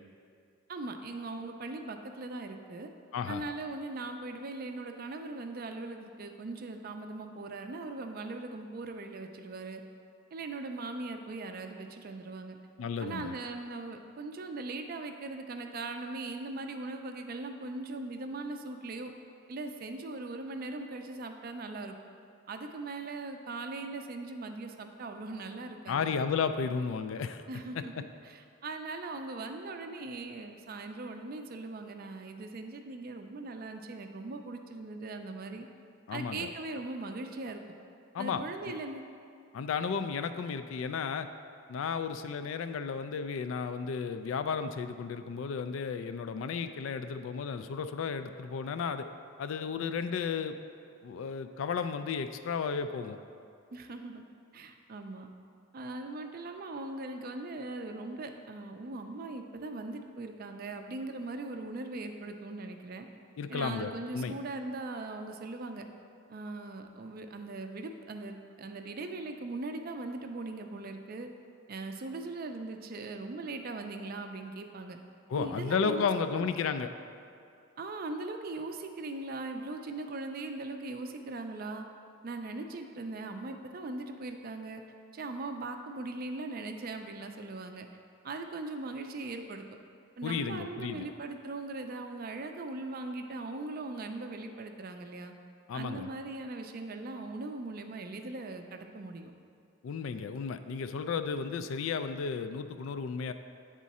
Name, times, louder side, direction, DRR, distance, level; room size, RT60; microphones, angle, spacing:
voice 1, 0.7-2.9 3.3-9.8 10.3-12.6 13.0-19.1 19.5-21.9 22.5-26.1 27.5-35.7 36.1-37.6 38.2-39.0 53.7-54.2 54.5-55.3 55.7-63.1 63.5-65.8 66.3-71.3 71.7-75.0 75.4-76.4 77.8-81.9 82.2-84.8 85.1-87.8 88.2-89.6 90.2-95.3 95.7-99.3, right 2 dB, 45° right, 6 dB, 0.4 m, -40 dB
voice 2, 12.8-13.3 25.9-27.4 36.1-36.5 38.1-38.4 39.5-41.3 41.7-49.1 49.4-50.6 51.0-53.2 63.4-64.3 75.3-76.9 90.2-91.1 95.7-96.1 99.8-103.3, left 6 dB, 75° left, 10 dB, 0.3 m, -33 dB
8.3 x 3.7 x 4.1 m, 2.4 s
head